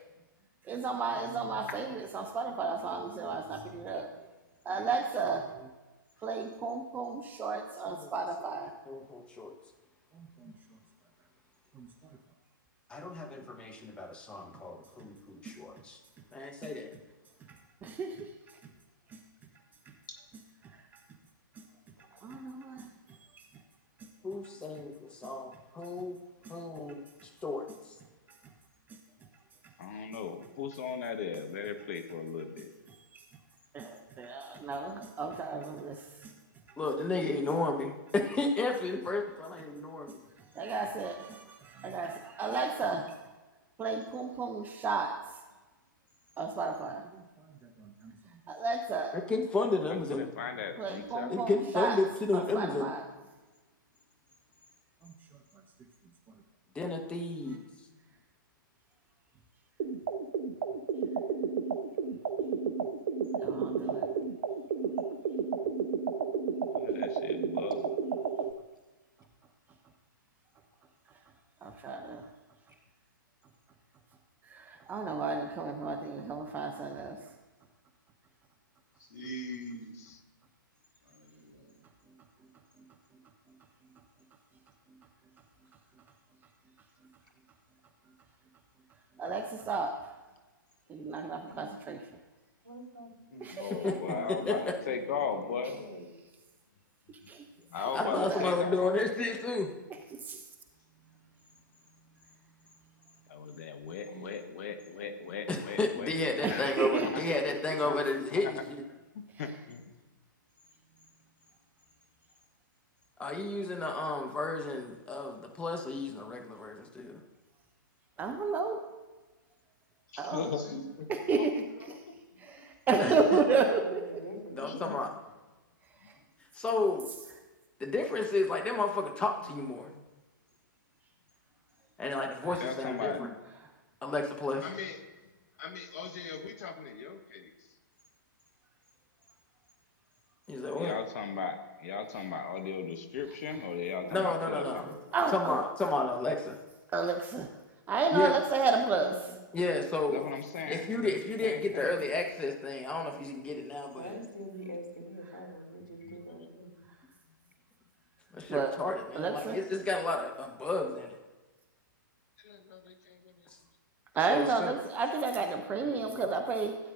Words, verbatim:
It's on my it's on my favorites on Spotify. That's why I'm listening while I'm picking it up. Alexa, play Poom Poom Shorts on Spotify. Poom Poom Shorts. Poom Poom Shorts on Spotify. I don't have information about a song called Poom Poom Shorts. I didn't say that. I don't know why. Who sang the song Poom Poom Shorts? I don't know. Whose song that is? Let it play for a little bit. No, I'm trying to do this. Look, the nigga ignoring me. Answer the first time I ignoring me. Like I said, like I said, Alexa, play Poom Poom Shots on Spotify. Alexa, I can't find it on Amazon. Find that. Play Poom Poom Shots on Spotify. Den of Thieves. I'm trying to. I don't know why I didn't come in from my thing to come and find something else. Jeez. Alexa, stop. You're knocking off the concentration. Oh, wow. I'm about to take off, boy. I, I thought somebody was doing this shit too. That was that wet, wet, wet, wet, wet, wet, wet. He had that thing over. He had that thing over his head. Are you using the um version of the Plus, or you using the regular version still? I don't know. Oh. Don't come on. So the difference is like that motherfucker talk to you more, and like the voices sound different. Alexa Plus. I mean, I mean, O J, are we talking in your case? Is that what? Y'all talking about? Y'all talking about audio description, or y'all talking no, about? No, no, no, no. Come on, come on, Alexa. Alexa. I didn't know yeah. Alexa had a plus. Yeah, so that's what I'm saying. If you did, if you didn't get the early access thing, I don't know if you can get it now, but that shit retarded, man. Like, it's just got a lot of uh, bugs in it. I didn't know. I think I got the premium because I paid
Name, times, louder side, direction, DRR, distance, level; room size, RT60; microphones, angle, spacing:
voice 1, 0.7-4.1 4.7-5.7 6.2-8.7 10.1-10.5 11.7-11.9 15.4-15.5 17.8-18.3 19.1-19.2 22.2-22.9 23.3-23.4 26.4-26.5 33.1-33.2 33.7-36.3 40.5-43.1 43.8-45.2 46.4-47.2 47.6-48.2 48.5-49.2 50.8-52.0 52.3-53.0 55.0-55.1 63.4-64.1 71.6-72.3 74.5-77.2 89.2-90.0 90.9-92.0 93.4-93.9 97.3-97.4 97.8-98.5 100.2-100.4 106.4-107.6 118.2-118.8 120.2-120.5 121.3-122.0 122.4-124.0 132.4-132.6 145.1-145.6 146.9-147.5 147.9-149.1 158.5-158.7 159.1-159.6 164.1-166.8, right 4 dB, 15° right, 6 dB, 0.7 m, -32 dB
voice 2, 8.9-9.5 12.9-16.0 16.3-16.9 22.5-22.7 24.2-26.2 26.5-27.0 27.4-27.7 36.8-40.2 49.1-50.2 51.3-52.9 56.7-57.6 93.8-93.9 94.5-94.6 97.9-99.7 105.5-108.8 113.2-117.2 123.0-123.4 124.6-125.1 126.5-127.1 127.8-129.9 132.0-133.3 134.0-134.6 140.5-141.0 144.1-144.8 145.3-146.6 148.1-148.3 149.5-150.3 150.7-154.1 158.3-161.2 164.3-164.7, left 3 dB, 10° left, 2 dB, 1.1 m, -32 dB
voice 3, 29.8-32.7 50.1-51.5 66.7-67.9 79.2-79.7 93.5-95.8 97.7-98.9 103.3-106.1 106.4-107.2 107.8-108.0 108.3-108.5 109.4-109.8 120.1-120.6 121.4-122.0 124.6-125.0 132.6-133.2 134.6-135.0 135.6-137.5 140.8-144.8 150.1-150.9 151.4-151.9 162.4-163.4 165.8-166.3, left 6 dB, 45° left, 8 dB, 1.0 m, -38 dB
sound 1, 59.8-68.5, right 6 dB, 55° right, 0.7 m, -32 dB
voice 4, 79.0-79.9 81.0-81.7 93.3-93.6 94.7-95.1 100.7-103.9 110.8-111.2 120.1-120.8 122.6-122.7 131.9-132.1 134.5-134.9 135.5-136.5, equal, 65° left, 1 dB, 3.2 m, -50 dB
voice 5, 91.5-91.8 92.6-93.1 93.8-96.2 104.1-105.5 122.3-122.4 123.5-125.0 129.4-130.0 144.0-145.0 148.9-149.4 153.9-156.7, equal, 90° right, -4 dB, 3.1 m, -44 dB
16.0 x 9.3 x 2.5 m, 1.2 s
figure-of-eight pair, 115°, 11 cm